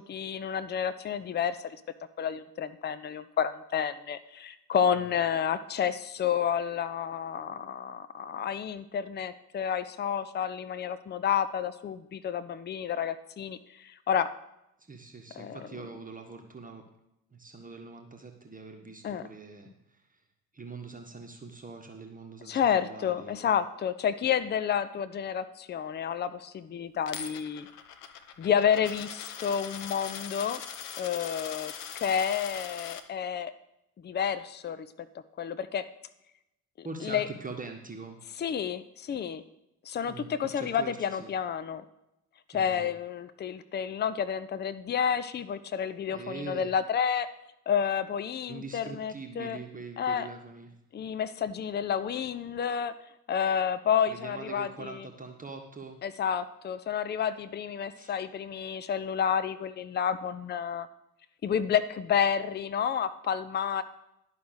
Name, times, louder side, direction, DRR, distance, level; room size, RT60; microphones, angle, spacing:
voice 1, 0.0-1.8 2.2-14.3 15.4-15.6 19.0-19.2 22.5-27.7 28.4-30.6 31.0-33.5 34.0-34.9 35.4-35.8 36.8-37.3 38.4-39.4 39.9-41.8 42.5-47.3 47.7-49.6 50.0-50.3 50.9-52.9 53.3-55.0 56.0-60.9 61.4-63.8, left 8 dB, 20° left, 13 dB, 0.6 m, -30 dB
voice 2, 14.8-16.8 17.3-20.2 20.5-23.5 36.8-38.2 40.0-41.3 42.5-42.9 46.1-46.7 48.5-50.7 54.1-56.0 57.9-58.1, right 4 dB, 15° right, 3 dB, 1.3 m, -43 dB
Coin (dropping), 27.1-33.0, left 8 dB, 75° left, 0.8 m, -41 dB
11.5 x 5.7 x 6.5 m, 0.87 s
figure-of-eight pair, 55°, 46 cm